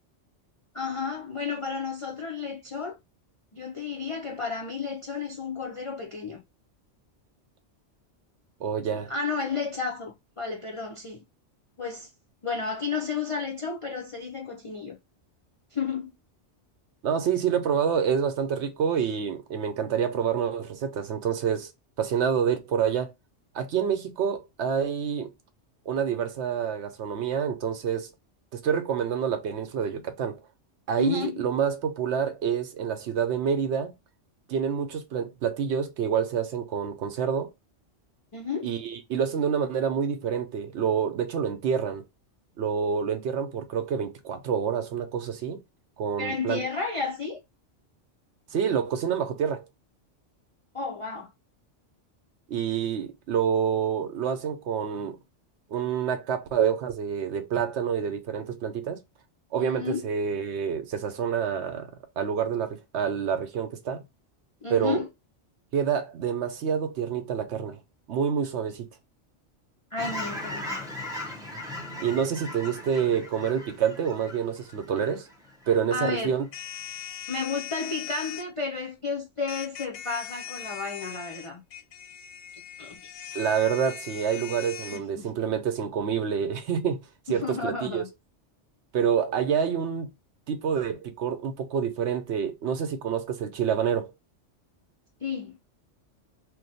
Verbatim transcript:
Ajá, bueno, para nosotros lechón, yo te diría que para mí lechón es un cordero pequeño. O ya. Ah, no, es lechazo. Vale, perdón, sí. Pues, bueno, aquí no se usa lechón, pero se dice cochinillo. No, sí, sí lo he probado, es bastante rico y, y me encantaría probar nuevas recetas, entonces fascinado de ir por allá. Aquí en México hay una diversa gastronomía, entonces te estoy recomendando la península de Yucatán. Ahí Ujú. lo más popular es en la ciudad de Mérida, tienen muchos pla- platillos que igual se hacen con, con cerdo Ujú. y, y lo hacen de una manera muy diferente, lo, de hecho lo entierran, lo, lo entierran por creo que veinticuatro horas, una cosa así, Pero con en plan. tierra y así. Sí, lo cocinan bajo tierra Oh, wow. y lo, lo hacen con una capa de hojas de, de plátano y de diferentes plantitas. Obviamente Ujú, se, se sazona al lugar de la, re- a la región que está, ujú. pero queda demasiado tiernita la carne, muy, muy suavecita. Ay, no, qué rico. Y no sé si te guste comer el picante o más bien no sé si lo toleres, pero en A esa ver, región, me gusta el picante, pero es que usted se pasa con la vaina, la verdad. la verdad, sí, hay lugares en donde simplemente es incomible ciertos platillos. Pero allá hay un tipo de picor un poco diferente. No sé si conozcas el chile habanero. Sí.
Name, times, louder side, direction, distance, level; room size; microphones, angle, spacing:
voice 1, 0.7-3.0 3.5-6.4 8.9-11.2 11.8-12.1 12.4-15.0 15.7-16.1 31.0-31.4 38.3-38.7 46.2-47.4 50.7-51.3 59.6-60.0 64.6-65.1 69.9-70.9 75.9-76.3 77.3-81.6 82.5-83.1 84.9-85.3 87.3-88.1 95.2-95.6, left 4 dB, 45° left, 0.4 m, -32 dB
voice 2, 8.6-9.1 17.0-21.7 22.0-23.1 23.5-25.3 25.9-28.1 28.5-30.4 30.9-33.9 34.5-37.5 38.6-42.0 42.6-45.6 46.0-46.6 48.5-49.6 52.5-55.2 55.7-59.0 59.5-64.0 64.7-65.0 65.7-67.8 68.1-68.9 72.0-75.3 75.7-76.5 83.3-87.0 87.3-88.0 88.9-90.1 90.5-94.1, right 7 dB, 70° right, 0.9 m, -27 dB
Fowl / Chirp tweet, 70.0-75.8 76.2-76.4, left 1 dB, 5° right, 0.9 m, -38 dB
sound 1, 76.5-78.5 79.5-85.0, left 10 dB, 85° left, 0.9 m, -40 dB
2.6 x 2.2 x 3.9 m
omnidirectional pair, 1.2 m